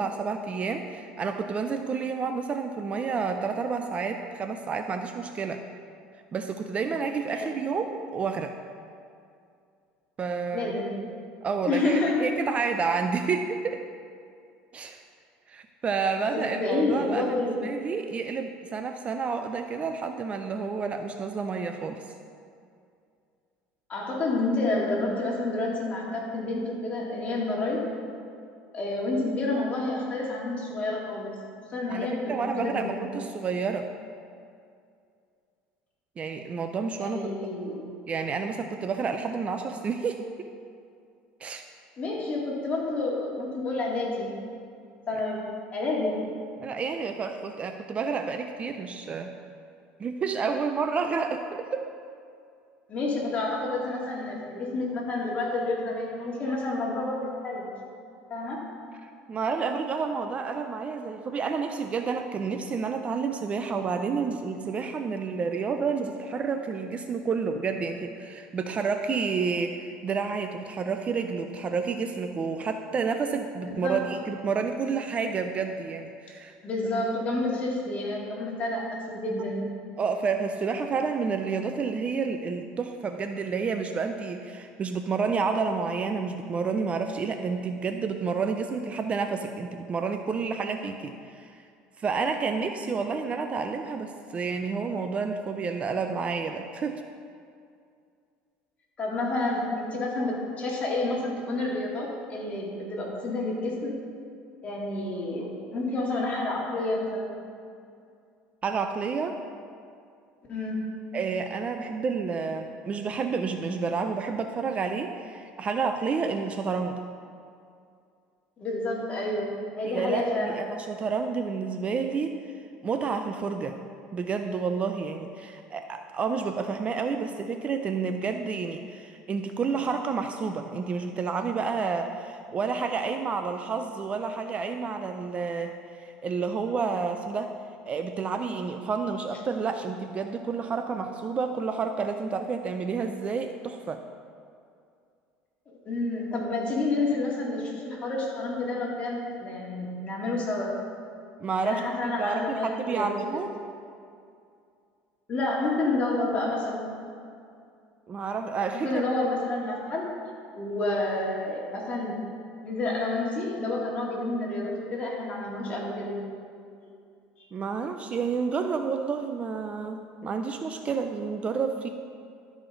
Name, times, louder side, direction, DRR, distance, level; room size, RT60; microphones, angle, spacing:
voice 1, 0.0-5.6 6.3-8.5 10.2-10.7 11.4-13.8 14.7-15.0 15.5-22.0 31.9-33.9 36.2-37.2 38.1-40.2 41.4-41.6 46.6-49.4 50.0-51.9 59.3-76.5 80.0-91.6 92.0-97.0 108.6-109.4 111.1-117.0 119.8-122.4 122.8-123.8 124.1-137.5 137.9-144.0 151.4-151.8 152.2-153.5 158.1-158.9 167.5-171.9, right 5 dB, 30° right, 6 dB, 0.4 m, -30 dB
voice 2, 10.5-10.9 11.7-12.3 16.3-17.5 23.9-27.8 28.7-31.3 31.7-33.1 37.0-37.8 42.0-44.3 45.1-45.4 45.7-46.3 52.9-57.7 58.3-58.6 73.6-74.0 76.6-79.6 99.0-104.0 104.6-107.3 110.5-111.1 118.6-120.6 145.9-150.7 151.6-153.2 155.3-156.9 158.7-160.1 160.5-162.2 162.6-166.1, left 2 dB, 35° left, -3 dB, 2.1 m, -29 dB
12.0 x 5.0 x 3.8 m, 2.4 s
supercardioid pair, 110°, 4 cm